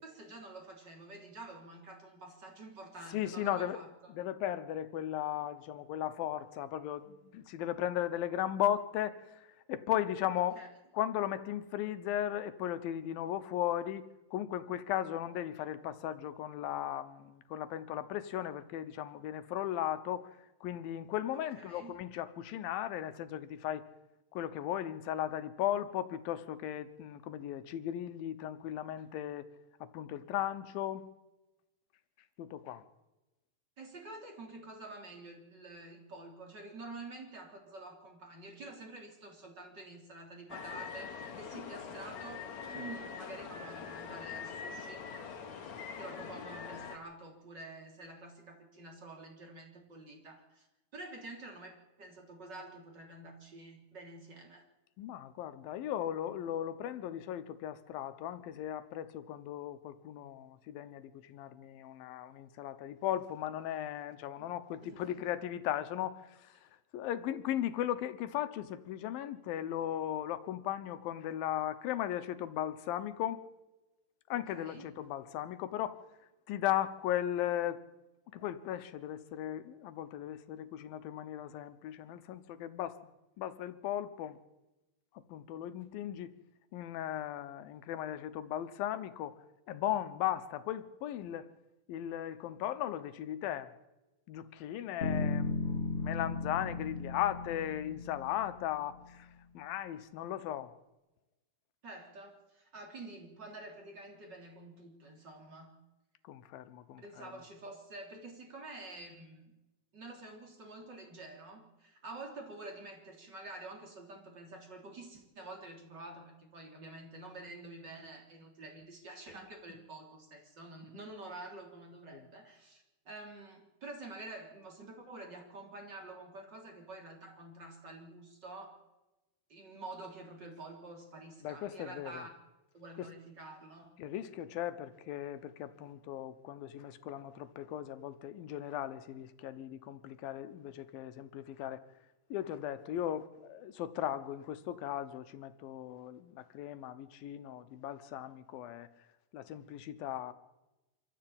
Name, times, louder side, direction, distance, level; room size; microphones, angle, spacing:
voice 1, 0.0-4.1 10.6-10.7 21.3-21.9 33.8-45.1 46.0-50.7 50.9-54.7 64.4-64.5 64.9-65.3 74.3-74.9 101.8-105.8 107.0-109.6 109.9-128.8 129.5-132.3 132.7-134.0, right 2 dB, 30° right, 3.7 m, -48 dB
voice 2, 3.0-10.6 10.9-20.3 20.6-23.9 24.3-29.5 29.8-31.1 32.4-32.8 42.7-42.9 45.6-45.8 55.0-66.6 66.9-73.4 74.3-76.0 76.5-77.8 78.3-83.1 83.4-84.4 85.2-86.3 86.7-89.4 89.7-91.5 91.9-93.7 94.3-99.3 99.5-100.7 106.3-107.3 120.9-121.0 122.1-122.3 131.4-132.2 133.0-133.1 134.0-141.8 142.3-148.9 149.3-150.3, left 11 dB, 80° left, 2.8 m, -37 dB
sound 1, 40.5-47.0, left 6 dB, 55° left, 2.9 m, -43 dB
sound 2, 95.0-99.0, left 4 dB, 25° left, 1.6 m, -36 dB
25.5 x 14.0 x 8.7 m
omnidirectional pair, 4.1 m